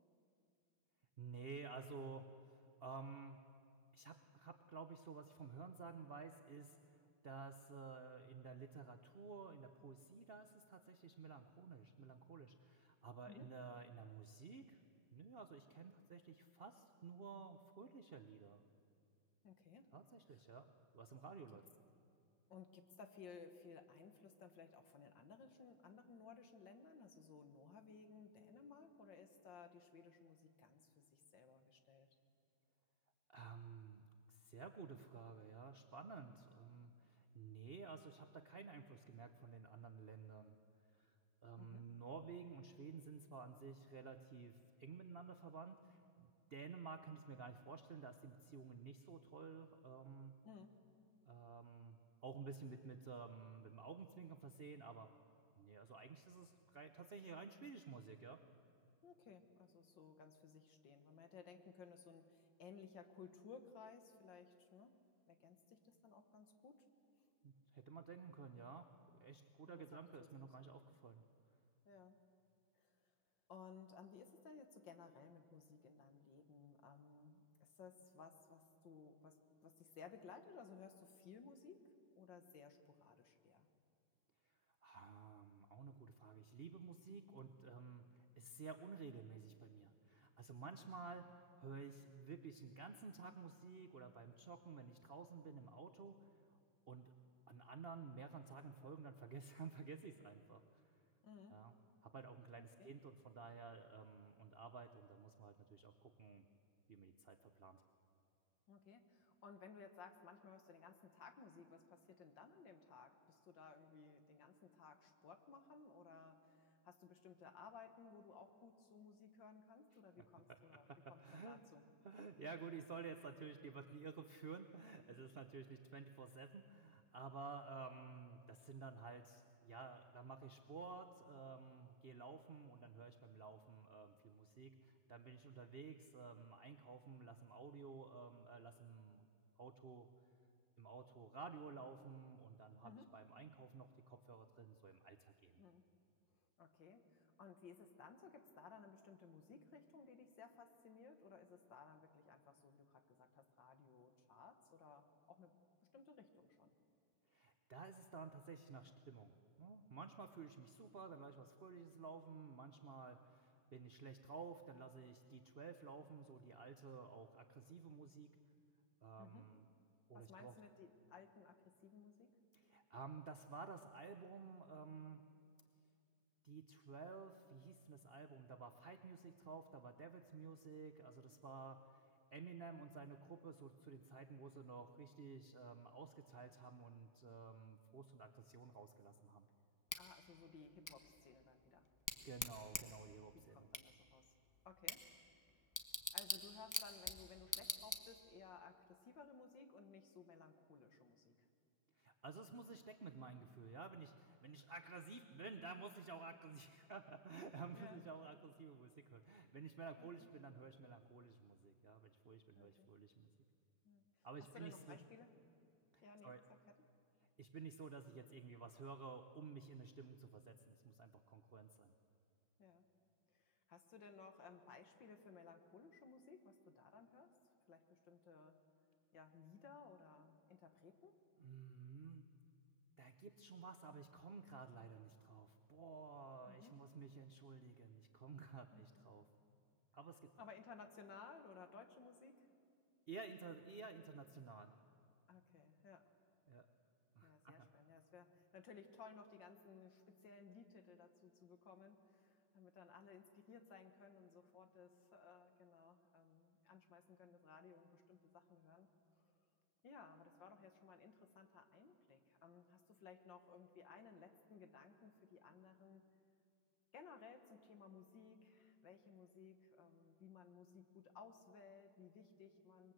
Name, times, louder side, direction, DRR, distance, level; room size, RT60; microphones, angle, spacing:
voice 1, 1.2-3.4 3.9-14.8 15.1-18.6 19.9-20.7 20.9-21.6 33.3-40.6 40.9-41.1 41.4-50.3 51.3-55.1 55.6-58.4 67.4-68.9 69.2-71.2 84.8-96.6 96.9-97.1 97.5-100.8 101.5-101.7 102.0-106.5 106.9-107.8 120.5-120.6 120.9-121.6 122.0-139.3 139.6-140.1 140.8-145.6 157.3-159.3 159.6-168.3 169.0-169.7 170.1-170.5 172.5-175.2 176.4-189.5 192.2-193.7 201.9-213.3 214.2-215.0 215.9-216.4 217.4-221.9 231.4-232.2 233.0-239.3 239.9-240.3 243.1-244.8 246.5-246.7 247.2-247.7, right 5 dB, 60° right, 7 dB, 0.6 m, -54 dB
voice 2, 19.4-19.9 20.3-20.4 22.5-32.1 41.6-41.9 50.4-50.8 59.0-65.0 65.3-66.9 69.7-70.3 70.6-70.7 71.9-72.2 72.8-73.0 73.5-81.8 82.2-83.7 90.6-90.9 101.2-101.6 102.6-102.9 108.7-121.8 142.8-143.1 145.6-145.9 146.3-155.6 155.9-156.7 169.2-169.5 170.1-172.3 189.9-191.9 193.3-194.4 194.7-195.1 196.1-201.3 207.7-208.0 210.0-210.3 212.6-212.9 213.8-214.3 214.5-215.3 216.0-216.6 222.6-222.9 223.3-227.3 227.7-228.6 229.1-231.1 236.5-236.8 238.7-239.1 240.4-242.5 245.3-246.0 247.2-258.9 259.8-266.0 266.9-272.9, left 5 dB, 65° left, 7 dB, 2.0 m, -60 dB
Bicycle / Tick, 189.9-198.5, left 2 dB, 20° left, 0.5 m, -47 dB
25.5 x 21.5 x 7.8 m, 2.4 s
omnidirectional pair, 2.2 m